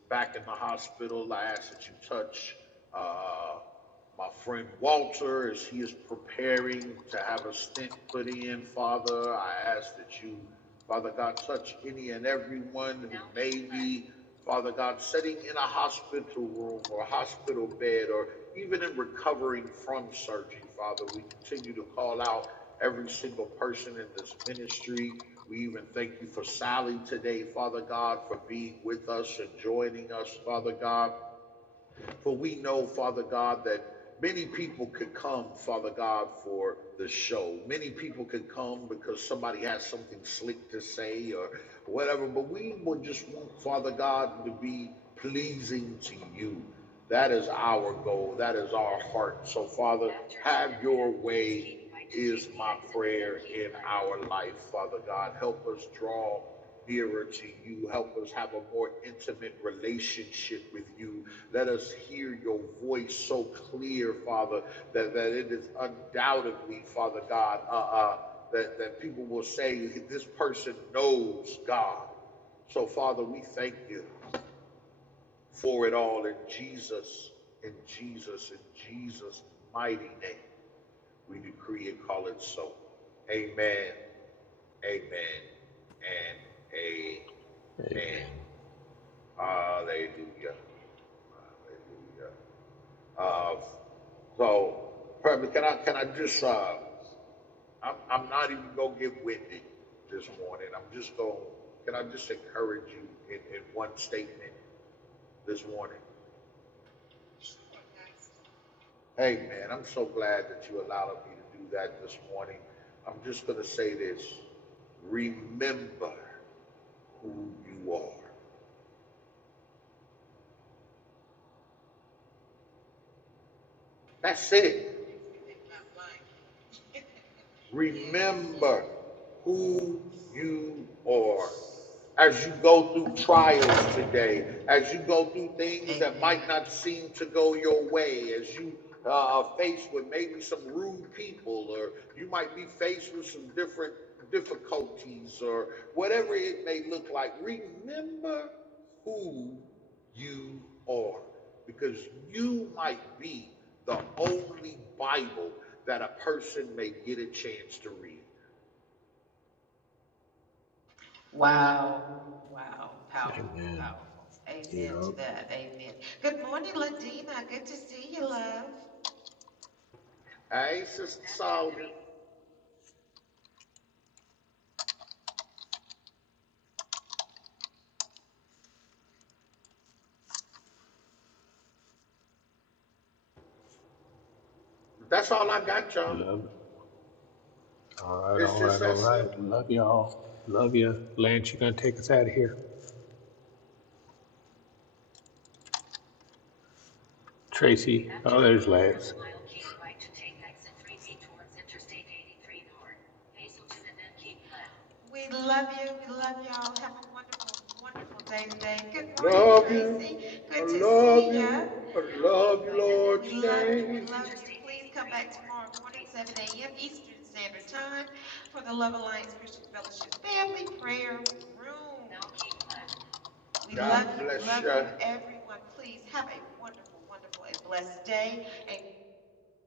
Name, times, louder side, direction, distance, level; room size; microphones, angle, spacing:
voice 1, 0.1-2.5 2.9-3.6 4.2-10.5 10.9-14.0 14.5-22.5 22.8-25.1 25.5-31.1 32.0-33.8 34.2-44.9 45.2-46.7 47.1-56.5 56.8-68.2 68.5-72.1 72.7-74.5 75.5-77.3 77.6-79.4 79.7-80.4 81.3-82.8 83.3-84.0 84.8-85.5 86.0-86.4 86.7-87.3 87.9-88.9 89.4-91.0 91.3-92.6 93.1-97.2 97.8-99.7 100.1-104.6 105.5-106.1 109.2-114.5 115.0-116.4 117.1-118.4 124.2-125.0 127.7-129.1 129.4-131.7 132.2-133.8 134.1-138.8 139.0-143.9 144.3-148.5 149.1-149.6 150.2-151.2 151.8-153.5 153.9-155.5 155.9-158.2 170.3-171.9 185.0-186.2 188.4-189.3 200.1-200.8 204.0-204.1 204.5-204.7 207.9-208.2 209.2-210.0 210.6-214.8 215.0-215.2 215.9-216.4 222.1-223.1 223.7-224.9, left 1 dB, 10° left, 0.5 m, -31 dB
voice 2, 87.8-88.4 163.3-163.9 164.7-165.1 180.3-180.4 186.1-186.5 188.0-190.1 190.5-192.5 195.7-195.8 197.5-198.0 198.2-198.9 223.5-223.8, left 6 dB, 75° left, 0.3 m, -26 dB
voice 3, 107.4-108.1 125.5-126.4 126.7-127.0 127.6-128.2 128.5-128.6 133.5-134.3 135.9-136.5 161.0-162.0 162.5-164.0 164.5-168.7 205.1-212.2 213.2-213.6 214.0-221.3 221.5-222.4 223.6-228.8, right 2 dB, 75° right, 1.8 m, -34 dB
25.5 x 22.0 x 2.2 m
head